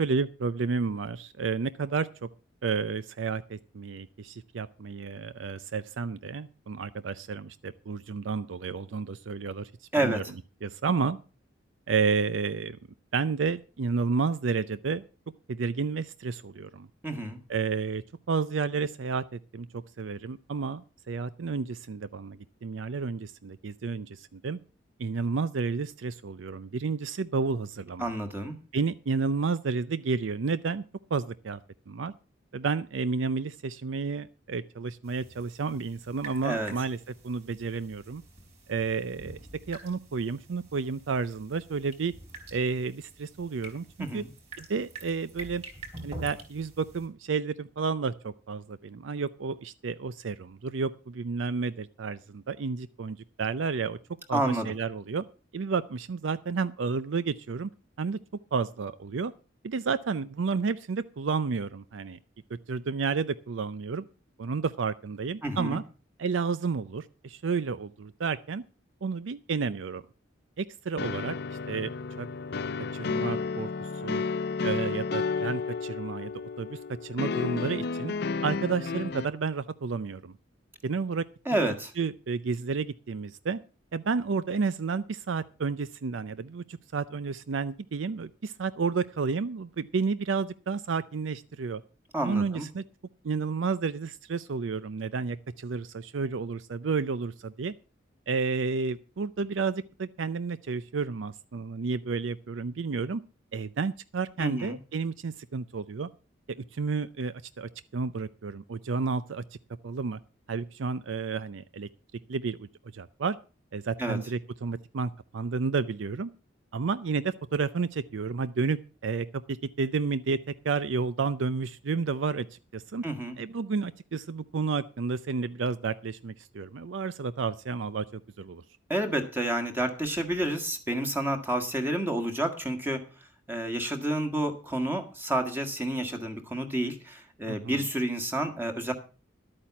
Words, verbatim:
Şöyle bir problemim var. Eee, ne kadar çok, eee, seyahat etmeyi, keşif yapmayı, eee, sevsem de bunun arkadaşlarım, işte, burcumdan dolayı olduğunu da söylüyorlar. Hiç bilmiyorum Evet. açıkçası ama, eee, ben de inanılmaz derecede çok tedirgin ve stres oluyorum. Hı hı. Eee, çok fazla yerlere seyahat ettim, çok severim ama seyahatin öncesinde bana gittiğim yerler öncesinde, gezi öncesinde inanılmaz derecede stres oluyorum. Birincisi bavul hazırlamak. Anladım. Beni inanılmaz derecede geriyor. Neden? Çok fazla kıyafetim var ve ben, eee, minimalist seçmeye, eee, çalışmaya çalışan bir insanım ama Evet. maalesef bunu beceremiyorum. Eee, işte, ya onu koyayım, şunu koyayım tarzında şöyle bir, eee, bir stres oluyorum. Hı Çünkü hı. bir de, eee, böyle, hani, der yüz bakım şeylerim falan da çok fazla benim. A, yok o, işte, o serumdur, yok bu bilmem nedir tarzında incik boncuk derler ya, o çok fazla Anladım. şeyler oluyor. E, bir bakmışım zaten hem ağırlığı geçiyorum hem de çok fazla oluyor. Bir de zaten bunların hepsini de kullanmıyorum. Hani, e, götürdüğüm yerde de kullanmıyorum. Onun da farkındayım Hı hı. ama e, lazım olur, e, şöyle olur derken onu bir yenemiyorum. Ekstra olarak, işte, uçak kaçırma korkusu, eee, ya da tren kaçırma ya da otobüs kaçırma durumları için arkadaşlarım kadar ben rahat olamıyorum. Genel olarak iki Evet. üçlü, eee, gezilere gittiğimizde, ya, ben orada en azından bir saat öncesinden ya da bir buçuk saat öncesinden gideyim, ö bir saat orada kalayım. Bu be beni birazcık daha sakinleştiriyor. Onun Anladım. öncesinde çok inanılmaz derecede stres oluyorum. Neden? Ya kaçılırsa, şöyle olursa, böyle olursa diye. Eee, burada birazcık da kendimle çelişiyorum aslında. Niye böyle yapıyorum bilmiyorum. Evden Hı çıkarken hı. de benim için sıkıntı oluyor. Ya ütümü, eee, işte, açıkta mı bırakıyorum? Ocağın altı açık kapalı mı? Hâlbuki şu an, eee, hani, elektrikli bir oca ocak var. E, zaten Evet. direkt otomatikman kapandığını da biliyorum ama yine de fotoğrafını çekiyorum. Ha, dönüp, eee, kapıyı kilitledim mi diye tekrar yoldan dönmüşlüğüm de var açıkçası. Hı hı. E, bugün açıkçası bu konu hakkında seninle biraz dertleşmek istiyorum. E, varsa da tavsiyen vallahi çok güzel olur. Elbette, yani, dertleşebiliriz. Benim sana tavsiyelerim de olacak çünkü, eee, yaşadığın bu konu sadece senin yaşadığın bir konu değil. Hı Eee, bir hı. sürü insan, eee, özel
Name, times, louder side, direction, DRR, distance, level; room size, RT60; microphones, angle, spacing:
voice 1, 0.0-2.3 2.6-9.7 10.0-10.2 10.6-11.2 11.9-12.8 13.1-15.0 15.5-16.9 17.5-18.0 18.3-24.6 25.0-28.1 28.7-30.8 31.1-31.6 31.9-32.1 32.5-37.0 37.2-38.2 38.7-39.4 39.7-42.1 42.5-44.2 44.6-45.6 46.0-54.0 54.3-55.2 55.5-57.7 58.0-58.2 58.5-59.3 59.6-62.2 62.7-64.1 64.4-65.8 66.2-68.6 69.0-70.0 70.6-71.3 71.7-71.9 72.2-72.3 72.9-74.2 74.6-76.3 76.6-78.1 78.4-80.3 80.8-81.3 81.5-83.6 83.9-91.8 92.2-92.8 93.2-97.7 98.3-103.2 103.5-106.1 106.6-109.4 109.8-110.2 110.5-111.9 112.3-112.7 112.9-113.4 113.7-116.3 116.7-122.5 122.7-123.0 123.4-128.6 137.5-137.8, right 5 dB, 80° right, 15 dB, 0.5 m, -31 dB
voice 2, 17.0-17.4 28.0-28.6 36.4-36.7 44.0-44.3 54.3-54.7 65.4-65.8 81.5-81.9 92.1-92.7 104.4-104.8 114.0-114.2 123.0-123.4 128.9-133.0 133.5-138.9, right 1 dB, 10° right, 6 dB, 1.5 m, -29 dB
sound 1, 35.0-47.1, right 2 dB, 35° right, 4.0 m, -47 dB
sound 2, 71.0-79.3, left 4 dB, 55° left, 0.6 m, -32 dB
12.0 x 8.8 x 5.8 m, 0.35 s
head